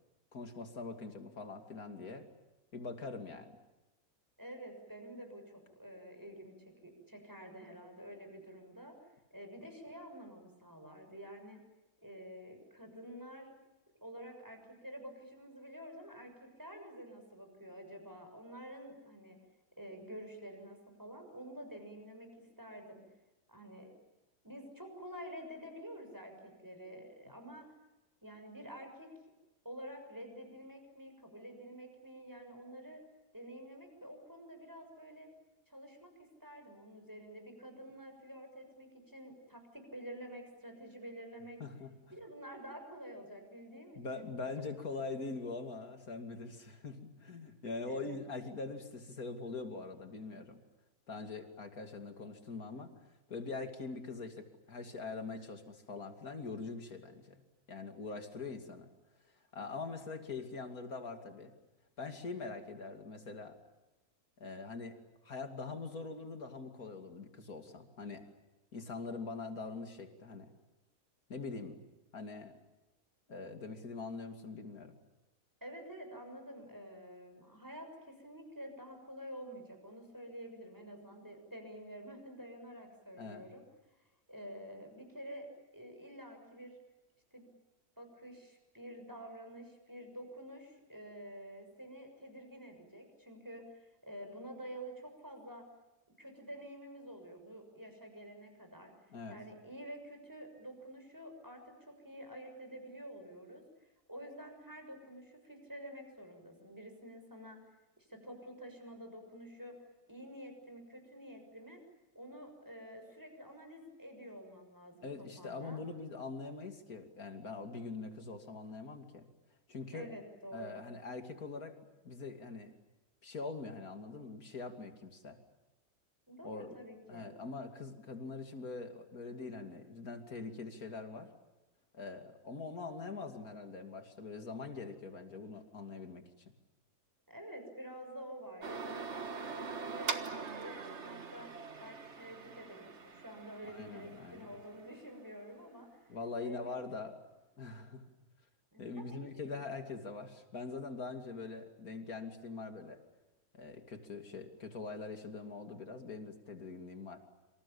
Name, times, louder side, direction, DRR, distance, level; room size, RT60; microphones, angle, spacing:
voice 1, 0.3-2.2 2.7-3.5 41.6-42.2 43.9-50.6 51.1-52.9 53.3-57.4 57.7-58.9 59.5-61.5 62.0-63.6 64.4-68.2 68.7-70.5 71.3-71.8 72.1-72.6 73.3-75.0 83.2-83.5 99.1-99.4 115.0-119.3 119.7-120.1 120.5-121.7 122.0-122.7 123.2-125.4 126.4-126.7 127.1-131.3 131.9-136.2 143.6-144.5 146.1-147.2 147.6-148.0 148.8-153.0 153.5-157.2, left 4 dB, 70° left, 6 dB, 3.2 m, -43 dB
voice 2, 4.4-6.5 6.8-9.0 9.3-11.6 12.0-13.5 14.0-19.4 19.8-23.0 23.5-23.9 24.4-27.6 28.2-29.1 29.6-33.0 33.3-35.3 35.7-41.6 42.1-44.3 47.8-48.2 75.6-83.6 84.3-85.5 85.7-86.7 87.3-87.5 88.0-95.6 96.2-98.9 99.3-107.7 108.0-109.7 110.1-111.8 112.1-115.8 119.9-120.8 126.3-127.3 137.3-141.5 141.8-146.1 146.4-146.7 148.7-149.5, equal, 10° right, 4 dB, 6.7 m, -49 dB
sound 1, 138.6-145.3, right 5 dB, 50° right, 1.7 m, -43 dB
27.5 x 27.0 x 7.2 m, 1.1 s
omnidirectional pair, 1.6 m